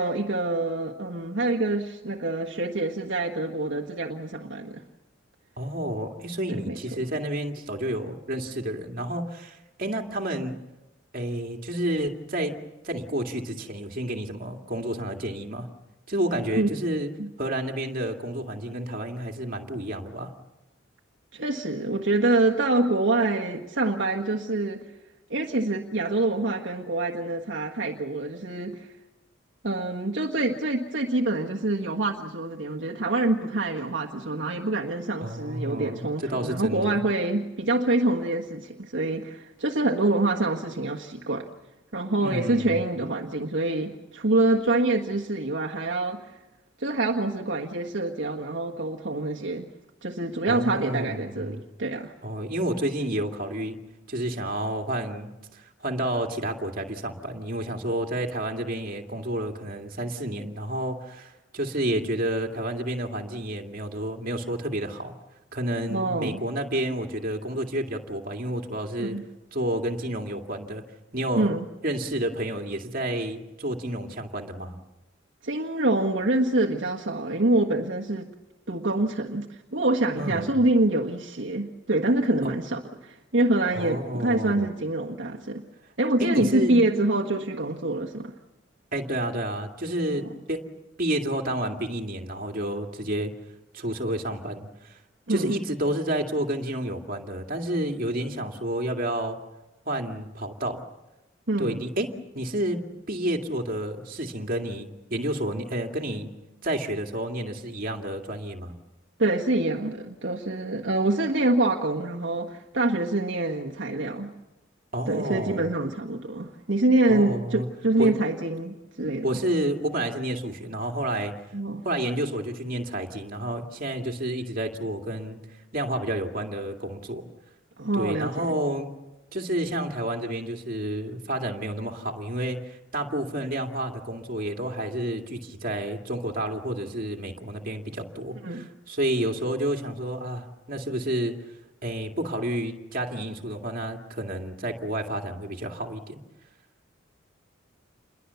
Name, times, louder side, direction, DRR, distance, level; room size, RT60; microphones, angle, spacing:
voice 1, 0.0-4.8 6.7-6.8 16.6-16.7 17.2-17.3 21.3-24.8 25.3-28.9 29.6-41.5 41.9-46.3 46.8-49.7 50.0-52.1 65.9-66.4 69.0-69.2 71.4-71.7 75.4-78.3 78.7-85.6 86.0-88.3 90.1-90.2 95.3-95.6 101.5-101.8 109.2-114.3 115.1-119.3 121.5-121.9 127.8-128.5 138.4-138.7, right 2 dB, 65° right, 0 dB, 1.5 m, -26 dB
voice 2, 5.6-10.5 11.1-12.6 12.8-15.7 16.1-17.1 17.4-20.3 35.2-37.0 42.2-42.8 50.5-51.6 52.2-53.8 54.1-65.1 65.5-69.2 69.5-70.8 71.1-71.5 71.8-74.8 80.2-80.6 82.4-82.5 83.7-84.7 86.2-86.8 88.9-90.6 91.0-93.3 93.7-95.0 95.3-99.4 99.9-100.8 101.6-106.3 106.6-108.7 114.9-115.7 117.1-117.7 118.0-118.2 119.2-121.3 121.8-125.4 125.7-127.2 127.9-128.9 129.3-132.6 132.9-141.4 141.8-146.2, right 1 dB, 45° right, 2 dB, 2.4 m, -30 dB
29.0 x 22.0 x 7.1 m, 1.0 s
head